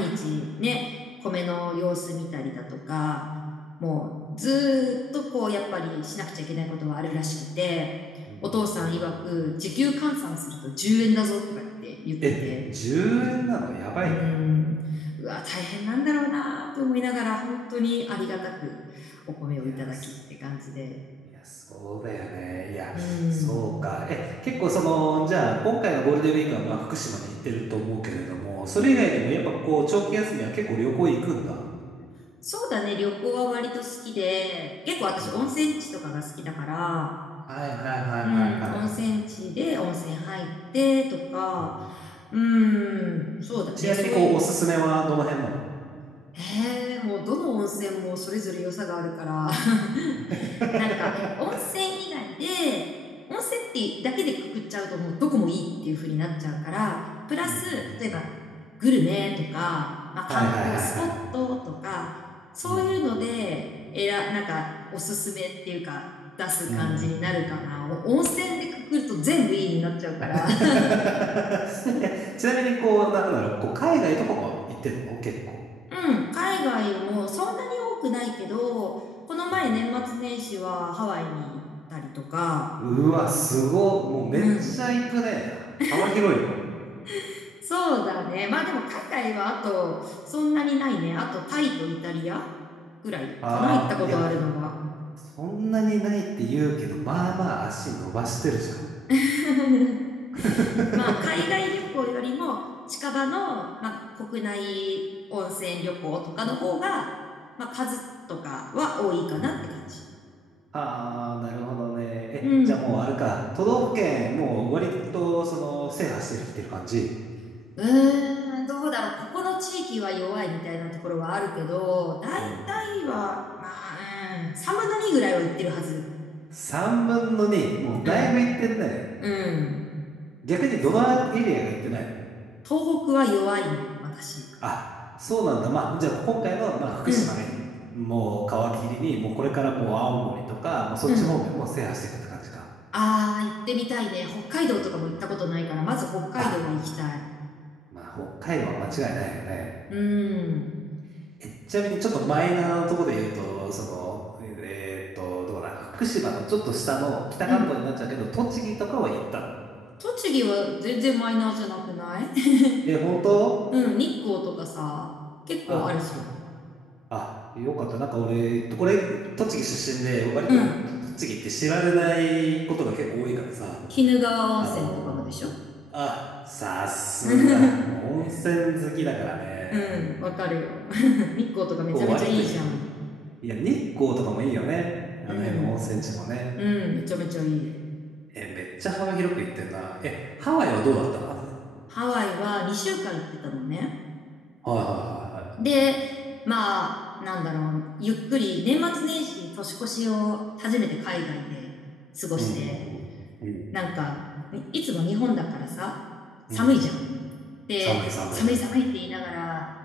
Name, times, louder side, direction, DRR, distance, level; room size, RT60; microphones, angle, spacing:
voice 1, 0.0-3.3 3.8-7.9 8.4-12.6 14.0-20.1 20.4-21.0 22.9-23.6 28.8-29.1 32.4-37.1 38.2-44.4 46.3-51.1 51.4-52.9 53.3-57.0 57.3-58.3 58.8-59.9 60.2-62.1 62.6-63.7 63.9-66.1 66.4-71.1 71.9-72.0 75.9-79.0 79.3-81.6 81.9-82.8 84.3-84.7 85.8-86.2 87.0-92.5 93.0-94.7 99.1-100.0 100.3-100.7 101.0-105.0 105.3-107.1 107.6-110.0 112.4-112.8 117.8-126.0 128.0-128.3 129.2-129.8 130.9-131.0 132.6-134.5 137.1-137.3 141.1-141.3 142.9-147.3 149.9-150.8 157.5-157.7 160.0-162.8 163.7-165.1 165.5-166.1 170.5-170.7 173.9-175.5 177.2-177.9 178.2-178.4 179.7-182.9 185.3-185.8 186.6-187.7 191.9-193.9 195.6-196.2 196.5-201.7 202.2-202.9 203.7-204.2 204.5-206.0 206.5-207.0 207.7-208.0 208.3-209.7, left 4 dB, 55° left, 3 dB, 0.7 m, -26 dB
voice 2, 12.6-14.3 19.6-20.1 20.7-20.9 21.3-31.7 35.2-35.3 37.5-38.8 41.6-41.7 43.8-45.6 50.3-50.8 51.2-51.3 57.4-57.6 57.9-58.0 60.3-61.1 62.6-62.9 66.7-67.3 70.3-70.7 71.3-75.6 82.8-86.4 93.4-94.2 95.4-98.8 100.3-101.0 109.4-109.5 110.7-117.1 122.4-122.6 126.5-129.0 130.4-132.2 134.6-134.8 135.2-137.5 137.9-142.7 146.4-146.5 147.9-149.7 151.4-159.5 162.9-163.6 165.7-165.8 167.1-167.3 167.5-170.5 171.2-173.8 174.6-175.2 175.9-176.2 176.5-179.9 181.9-182.5 183.4-184.9 185.2-186.5 188.3-191.4 194.6-195.5 202.4-203.0 203.4-203.7 206.5-206.7 207.8-208.4, right 4 dB, 50° right, -2 dB, 1.0 m, -26 dB
15.0 x 8.9 x 2.5 m, 2.2 s
cardioid pair, 135°, 0 cm